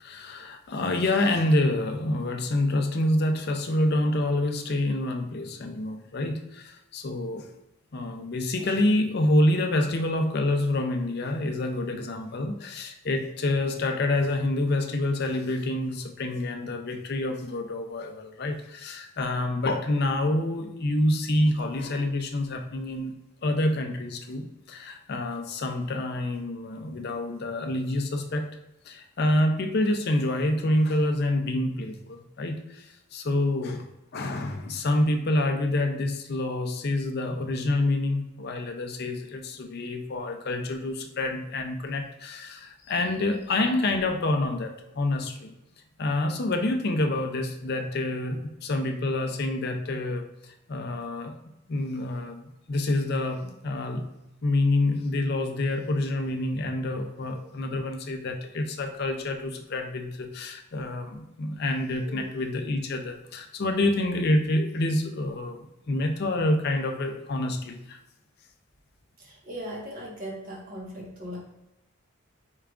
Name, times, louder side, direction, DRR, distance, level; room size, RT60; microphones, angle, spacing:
voice 1, 0.0-7.5 7.9-23.1 23.4-28.5 28.8-33.8 34.1-45.5 46.0-51.3 51.7-54.0 54.4-65.6 65.9-68.0, left 1 dB, 50° left, 5 dB, 0.5 m, -27 dB
voice 2, 69.2-71.4, equal, 40° right, -4 dB, 1.3 m, -38 dB
4.7 x 3.4 x 2.4 m, 0.89 s
head